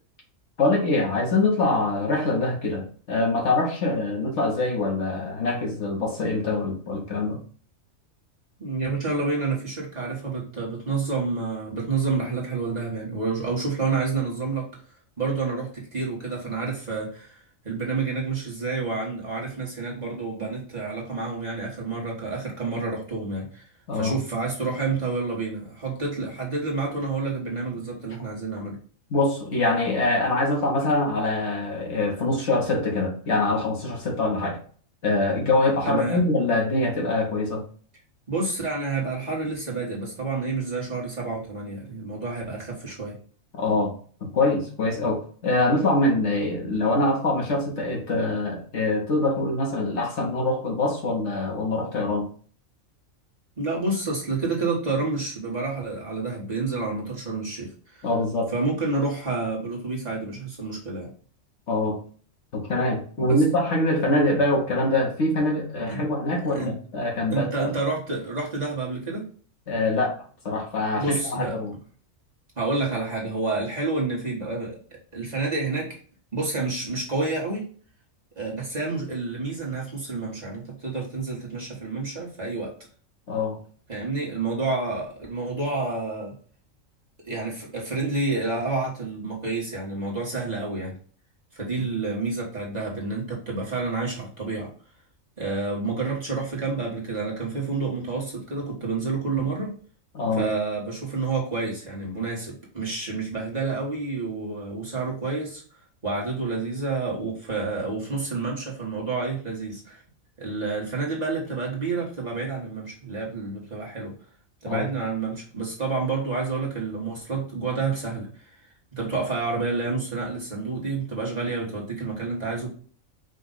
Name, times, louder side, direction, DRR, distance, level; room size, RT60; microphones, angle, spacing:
voice 1, 0.6-7.4 23.9-24.1 29.1-34.6 35.0-37.6 43.5-43.9 44.2-52.3 58.0-58.5 61.7-62.0 62.5-67.7 69.7-70.2 70.4-71.7 83.3-83.6 91.7-91.9 100.1-100.4 114.6-114.9, left 2 dB, 60° left, 0 dB, 1.4 m, -24 dB
voice 2, 8.6-14.7 15.2-23.6 23.9-28.8 35.8-36.2 38.3-43.2 53.6-58.0 58.5-61.1 63.2-63.4 65.9-66.1 66.5-66.7 67.3-69.3 71.0-71.6 72.6-74.8 75.1-76.0 76.3-77.7 78.4-82.7 83.9-86.3 87.2-90.9 91.5-94.7 95.4-99.7 100.4-105.6 106.0-110.0 110.4-114.1 114.6-118.5 118.9-122.7, right 3 dB, 30° right, -4 dB, 1.4 m, -29 dB
5.3 x 2.5 x 3.9 m, 0.44 s
omnidirectional pair, 1.4 m